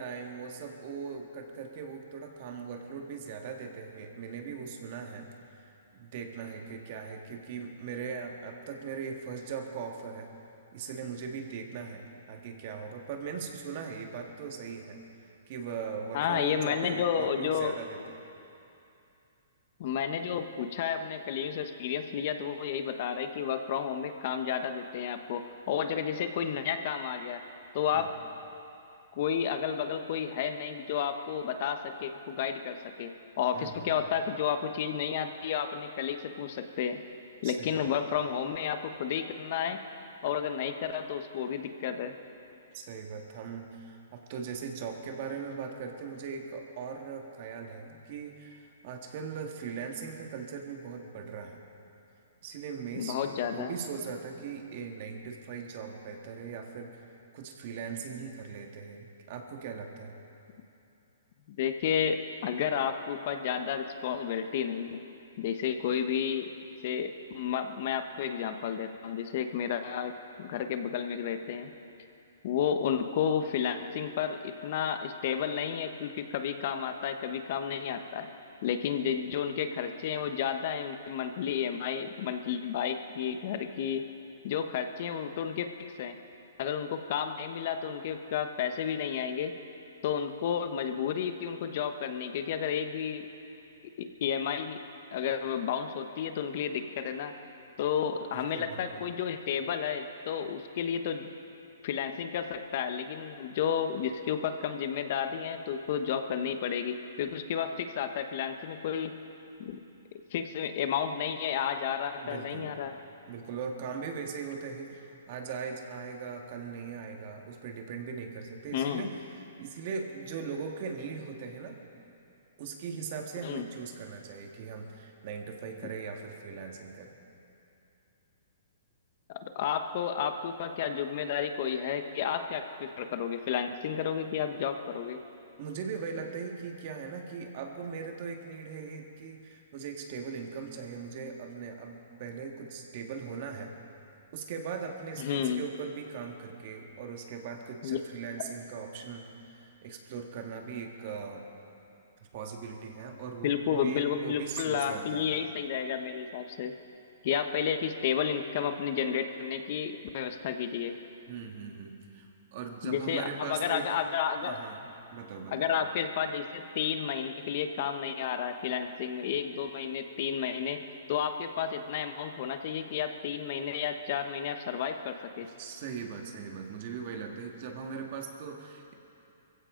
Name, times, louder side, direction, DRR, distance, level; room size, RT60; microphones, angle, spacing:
voice 1, 0.0-5.3 5.5-10.3 10.7-15.0 15.5-18.2 27.9-28.1 33.5-33.9 37.4-38.0 42.7-51.6 52.4-57.0 57.3-60.1 98.3-99.1 112.2-112.7 113.3-121.8 122.6-127.1 135.6-143.7 144.3-151.5 152.2-155.3 161.3-163.9 164.4-164.8 165.1-165.7 175.4-179.0, right 6 dB, 45° right, 3 dB, 1.9 m, -40 dB
voice 2, 16.1-17.8 19.8-27.4 27.7-28.1 29.2-37.0 37.4-39.8 40.2-42.1 53.0-53.7 61.5-65.0 65.4-66.5 66.8-71.7 72.4-78.3 78.6-84.1 84.4-86.2 86.6-89.5 90.0-93.3 93.8-94.8 95.1-97.3 97.8-101.3 101.8-109.1 109.6-109.8 110.3-112.9 118.7-119.1 123.4-123.7 129.4-135.2 145.2-145.6 147.8-148.0 153.4-156.7 157.2-160.9 162.8-164.6 165.5-170.8 171.1-175.5, left 8 dB, 50° left, 8 dB, 1.1 m, -31 dB
22.0 x 15.5 x 3.9 m, 2.8 s
hypercardioid pair, 150°, 0 cm